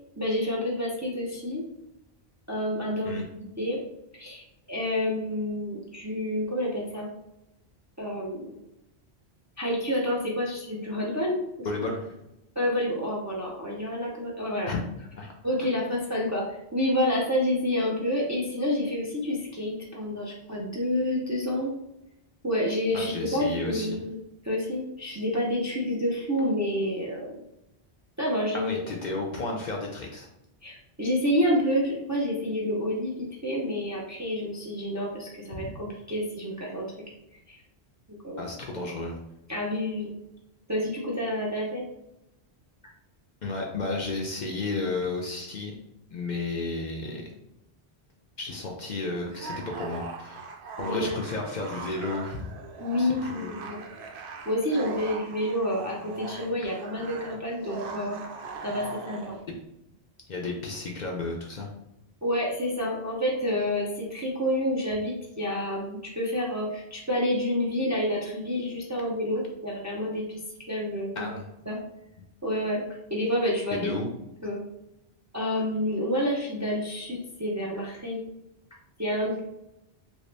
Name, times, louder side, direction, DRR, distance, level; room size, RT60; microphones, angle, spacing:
voice 1, 0.2-1.6 2.5-3.3 3.6-3.8 4.1-7.1 8.0-8.6 9.6-11.7 12.6-14.7 15.4-21.7 22.4-24.2 24.4-27.3 28.2-28.7 30.6-36.9 37.5-37.6 38.1-38.5 39.5-40.1 40.7-41.8 50.8-51.2 52.8-53.8 54.5-58.2 58.6-59.4 62.2-71.3 71.7-71.8 72.4-72.8 73.1-74.0 74.4-74.6 75.3-78.2 79.0-79.4, left 1 dB, 25° right, -3 dB, 0.4 m, -29 dB
voice 2, 11.6-12.1 14.7-15.3 22.9-24.0 28.5-30.3 35.5-35.7 38.4-39.2 43.4-45.7 46.1-47.3 48.4-50.5 50.8-52.5 53.0-53.7 60.3-61.7 71.2-71.5 73.7-74.1, left 3 dB, 55° left, 0 dB, 0.6 m, -33 dB
sound 1, 49.2-59.4, right 4 dB, 80° right, 0.8 m, -41 dB
2.9 x 2.8 x 3.3 m, 0.86 s
omnidirectional pair, 1.1 m